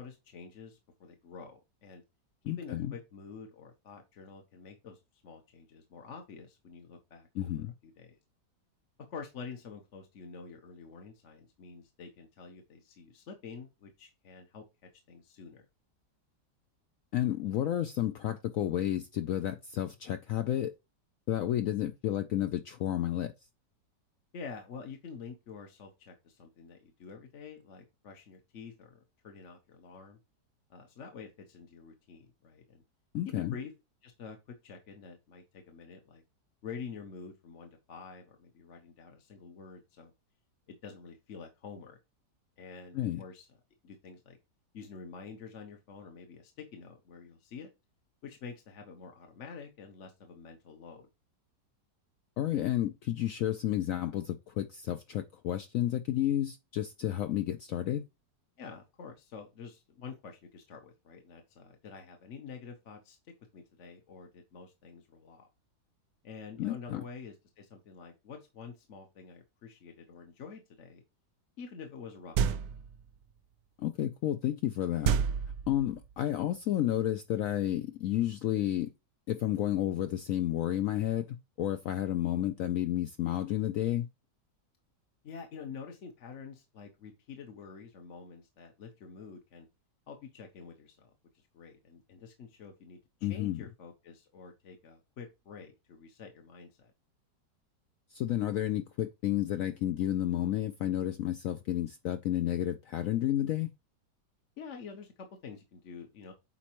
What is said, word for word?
Notice changes before they grow, and keeping a Okay. quick mood or thought journal can make those small changes more obvious when you look back over a hmm few days. Of course, letting someone close to you know your early warning signs means they can tell you if they see you slipping, which can help catch things sooner. And what are some practical ways to build that self check habit so that way it doesn't feel like another chore on my list? Yeah, well, you can link your self check to something that you do every day, like brushing your teeth or turning off your alarm. Uh, so that way it fits into your routine, right? And keep it Okay. brief, just a quick check in that might take a minute, like rating your mood from one to five, or maybe writing down a single word so it doesn't really feel like homework. And of Right. course, uh, you can do things like using reminders on your phone or maybe a sticky note where you'll see it, which makes the habit more automatic and less of a mental load. All right. And could you share some examples of quick self check questions I could use just to help me get started? Yeah, of course. So there's one question you could start with, right? And that's, uh, did I have any negative thoughts stick with me today, or did most things roll off? And I you know, like another that. way is to say something like, "What's one small thing I appreciated or enjoyed today, even if it was a rough day?" Okay, cool. Thank you for that. Um, I also noticed that I usually, if I'm going over the same worry in my head, or if I had a moment that made me smile during the day. Yeah, you know, noticing patterns like repeated worries or moments that lift your mood can help you check in with yourself, which is great. And and this can show if you need to change your hmm focus or take a quick break to reset your mindset. So then, are there any quick things that I can do in the moment if I notice myself getting stuck in a negative pattern during the day? Yeah, you know, there's a couple things you can do. You know,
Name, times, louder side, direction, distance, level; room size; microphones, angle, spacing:
voice 1, 0.0-2.0 2.5-8.2 9.0-14.6 15.1-15.7 24.3-30.2 30.7-32.8 33.2-33.7 34.0-36.2 36.6-40.1 40.7-42.0 42.6-43.5 43.8-44.4 44.7-47.7 48.2-51.1 58.6-63.2 63.5-65.5 66.2-71.0 71.6-72.6 85.2-89.7 90.1-96.9 104.6-106.3, left 5 dB, 50° left, 1.1 m, -48 dB
voice 2, 2.4-2.9 7.4-7.7 17.1-20.7 21.3-23.3 33.1-33.6 42.9-43.2 52.4-58.0 66.6-67.0 73.8-75.2 75.7-78.9 79.3-84.1 93.2-93.6 98.1-103.7, left 12 dB, 70° left, 0.8 m, -31 dB
sound 1, 72.4-73.0 75.0-76.1, right 7 dB, 75° right, 0.8 m, -29 dB
8.3 x 4.4 x 3.0 m
omnidirectional pair, 1.9 m